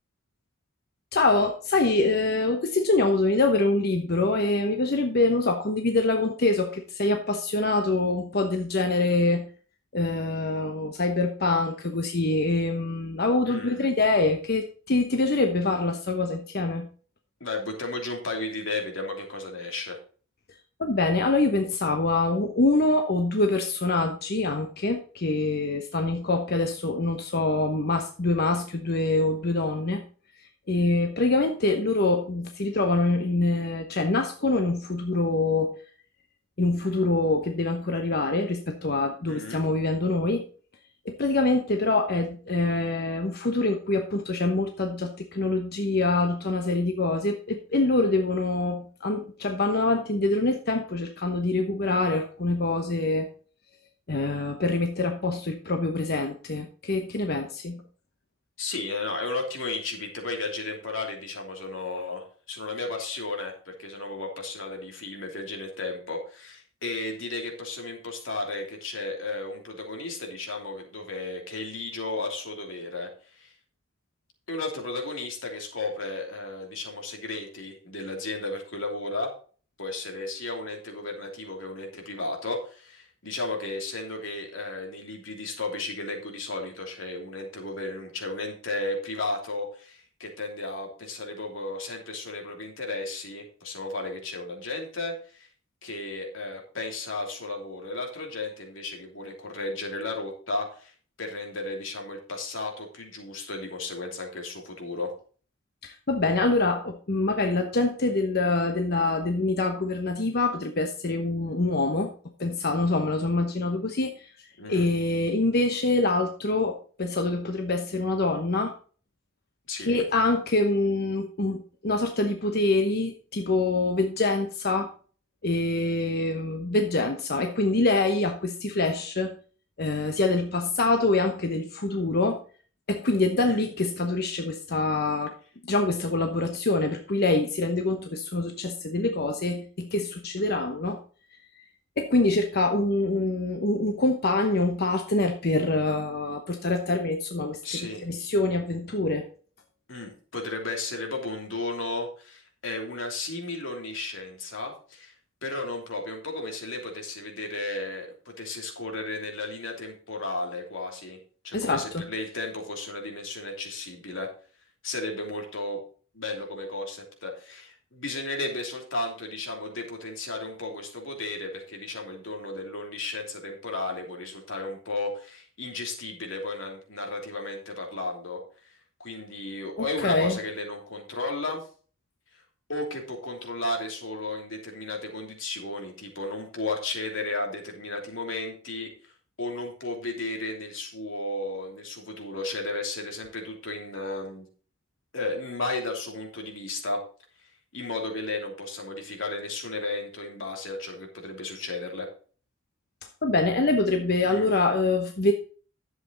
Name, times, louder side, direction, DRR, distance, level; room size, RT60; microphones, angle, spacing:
voice 1, 1.1-9.4 9.9-16.9 20.8-30.0 30.7-35.7 36.6-40.4 41.0-53.3 54.1-57.8 105.8-112.1 112.4-118.7 119.8-124.9 125.4-129.3 129.8-132.4 132.9-135.3 135.7-141.0 142.0-149.3 161.5-162.0 179.8-180.4 203.2-205.3, left 2 dB, 55° left, 5 dB, 1.0 m, -25 dB
voice 2, 13.5-13.9 17.4-20.0 39.3-39.6 58.6-73.5 74.5-79.3 79.8-95.5 95.8-100.9 101.2-105.1 114.6-114.9 119.7-120.0 133.4-133.6 147.6-148.0 149.9-155.1 155.4-161.2 161.4-164.3 164.8-165.8 166.1-178.4 179.0-181.6 182.3-182.4 182.7-188.9 189.4-194.5 195.1-197.0 197.7-202.1 204.2-204.5, left 2 dB, 85° left, 2 dB, 3.0 m, -34 dB
11.0 x 7.7 x 3.9 m, 0.41 s
head